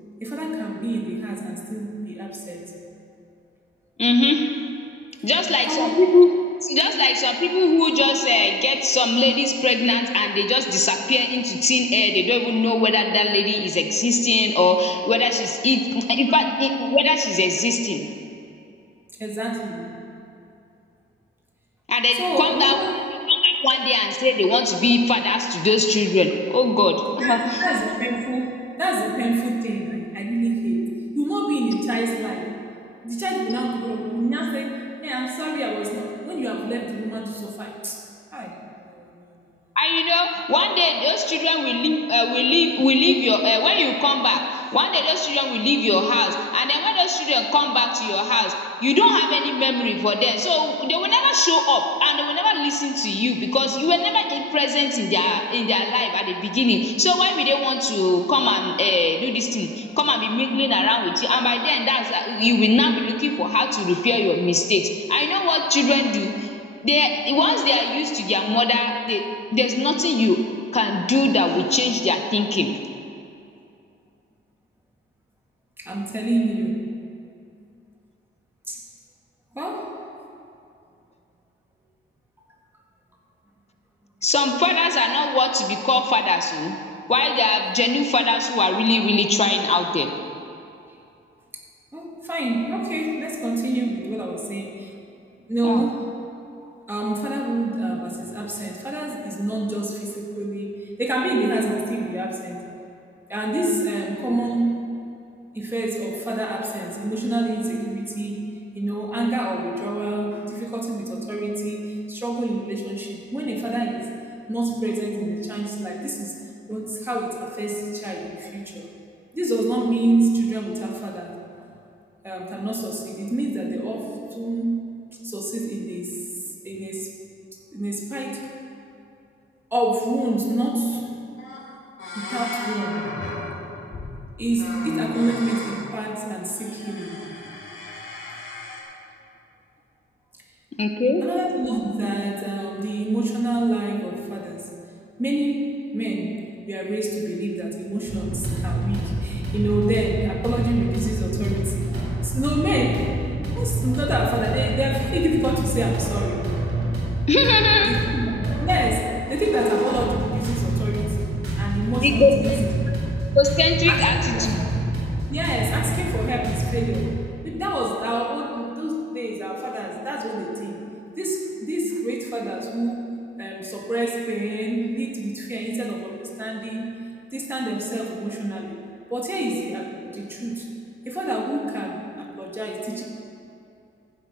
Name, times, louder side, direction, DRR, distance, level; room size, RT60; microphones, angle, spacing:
voice 1, 0.2-2.7 5.2-5.3 5.6-5.9 19.2-20.0 22.2-23.0 27.1-28.5 28.8-32.5 33.0-38.0 38.3-39.5 41.2-41.3 75.8-76.9 78.7-78.8 79.5-80.0 90.9-91.0 91.5-91.6 91.9-94.9 95.4-96.1 96.9-102.6 103.3-104.9 105.5-108.5 108.7-114.1 114.5-116.4 116.7-118.9 119.3-121.4 122.2-125.0 125.2-126.2 126.6-127.1 127.7-128.5 129.7-131.1 132.1-133.3 134.4-137.3 141.2-144.8 145.2-146.4 146.7-156.5 157.8-161.3 161.6-162.7 163.9-164.5 165.3-167.2 167.4-170.8 171.2-173.1 173.4-177.1 177.3-178.8 179.1-180.7 181.1-183.0, right 1 dB, 10° right, -1 dB, 2.0 m, -27 dB
voice 2, 4.0-4.4 5.2-6.3 6.6-18.1 21.9-22.8 23.3-27.6 39.8-48.5 48.8-66.5 66.8-69.2 69.5-70.4 70.7-72.8 84.2-86.8 87.1-90.1 95.6-95.8 140.8-141.2 157.3-157.9 162.0-162.3 163.3-164.7, left 3 dB, 30° left, 6 dB, 0.9 m, -20 dB
sound 1, 131.0-131.1 131.4-131.7 132.0-134.2 134.6-135.8 136.4-138.8, left 2 dB, 75° left, 2.6 m, -34 dB
sound 2, 148.1-167.1, right 1 dB, 80° right, 3.7 m, -26 dB
15.0 x 8.2 x 5.7 m, 2.6 s
wide cardioid pair, 100°, 21 cm